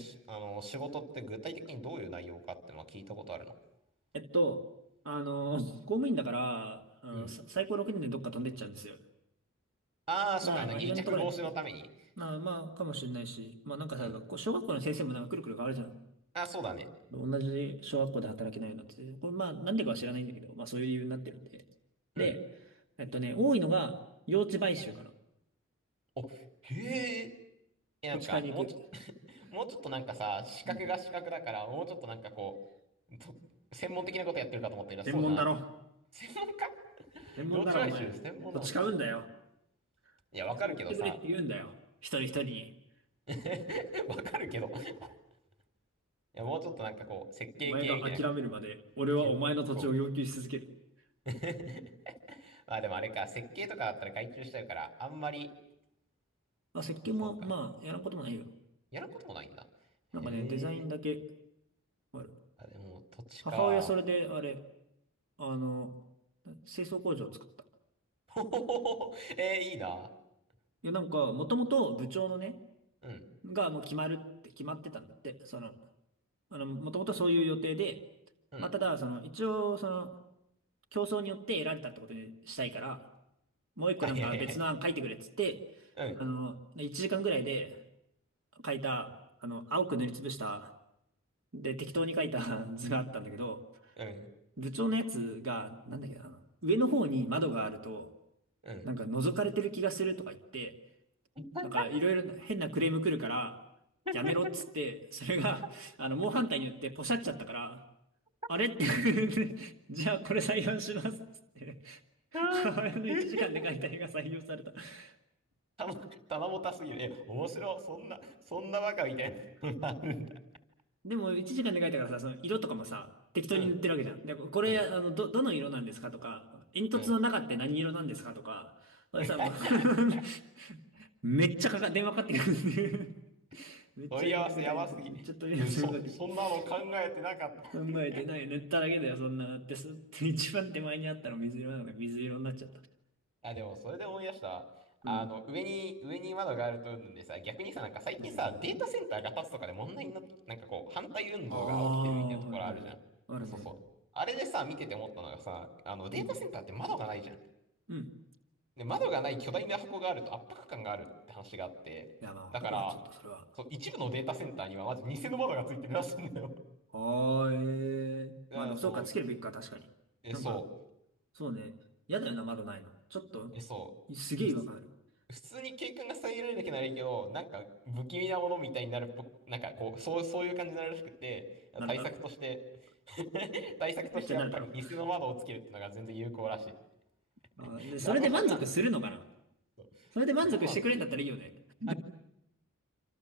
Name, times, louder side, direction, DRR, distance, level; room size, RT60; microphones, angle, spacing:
voice 1, 0.0-3.5 7.1-7.3 10.1-11.9 14.0-14.2 16.3-16.9 22.2-22.3 26.2-27.3 28.0-28.6 28.9-32.5 33.1-33.3 33.7-35.4 36.1-36.7 37.0-38.7 40.3-41.2 43.3-45.1 46.3-48.2 49.2-49.3 49.8-49.9 51.3-55.5 57.2-57.3 58.9-59.5 60.2-60.9 62.6-63.0 63.3-63.9 68.3-70.1 73.0-73.2 78.5-78.7 84.0-84.6 86.0-86.2 94.0-94.3 98.6-98.9 101.4-101.8 104.1-104.3 112.3-112.7 113.1-113.7 115.8-116.0 116.3-120.2 123.5-123.7 124.6-124.8 126.9-127.1 129.2-129.8 130.1-130.2 134.1-135.1 135.6-138.2 143.4-144.6 145.1-150.2 150.5-152.2 152.5-153.0 153.4-153.7 154.2-157.4 158.8-162.1 162.5-163.0 163.6-166.5 168.5-169.1 170.2-170.7 173.5-173.9 175.3-179.1 179.5-181.4 181.7-182.6 183.1-186.7 187.8-188.6 189.8-189.9 190.4-190.8 191.9-192.0, right 3 dB, 30° right, 10 dB, 4.2 m, -38 dB
voice 2, 4.1-4.6 5.0-9.0 10.4-11.3 12.2-15.9 17.1-21.6 22.2-22.4 23.0-23.9 24.3-25.1 28.1-28.7 30.7-30.8 35.1-35.6 37.4-38.1 38.5-39.3 40.6-41.7 42.0-42.7 47.6-50.6 56.7-58.4 60.1-61.2 62.1-62.3 63.4-64.6 65.4-65.9 66.4-67.3 70.8-72.6 73.4-74.2 74.6-75.7 76.5-78.0 78.6-80.1 80.9-83.0 83.8-85.6 86.2-87.8 88.6-89.1 89.4-90.7 91.5-93.6 94.6-98.1 98.8-100.7 101.6-103.5 104.1-104.5 104.7-107.8 108.5-111.2 111.6-112.0 112.5-115.1 121.0-123.1 123.3-133.1 133.5-136.0 136.4-136.6 137.7-142.7 145.0-145.3 148.5-148.6 151.5-152.9 153.3-153.7 156.1-156.3 157.9-158.1 162.2-162.8 163.2-163.4 166.9-169.8 170.3-170.6 171.4-171.7 172.1-173.5 174.1-174.9 181.8-182.1 184.1-184.6 187.6-189.2 190.1-191.5 191.8-191.9, right 2 dB, 85° right, 6 dB, 2.6 m, -33 dB
28.0 x 27.0 x 7.6 m, 0.79 s
head